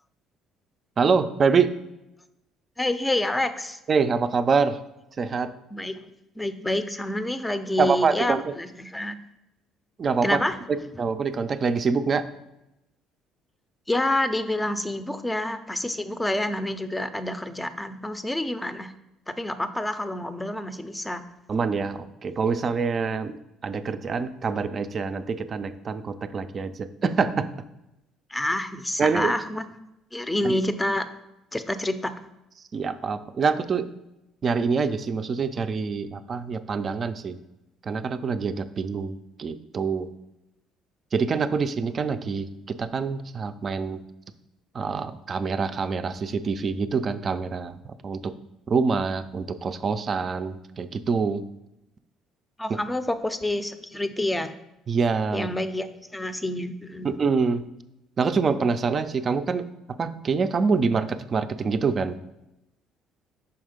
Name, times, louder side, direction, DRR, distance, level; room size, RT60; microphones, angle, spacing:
voice 1, 1.0-1.8 3.9-4.8 5.2-5.5 7.8-8.5 10.0-10.4 10.7-12.3 21.5-23.4 23.6-27.5 29.0-29.3 30.4-30.6 32.7-33.9 34.4-37.4 37.8-40.1 41.1-44.0 44.7-48.3 48.7-51.4 52.7-52.8 54.9-55.5 57.0-57.6 58.2-62.2, right 5 dB, 45° right, 10 dB, 0.4 m, -25 dB
voice 2, 2.8-3.8 5.7-6.0 6.4-9.2 10.2-10.6 13.9-18.9 19.3-21.2 28.3-29.6 30.1-31.0 31.5-32.1 52.6-54.5 55.3-57.1, left 1 dB, 10° left, 10 dB, 0.6 m, -28 dB
5.8 x 3.6 x 5.0 m, 0.91 s
supercardioid pair, 70°, 0 cm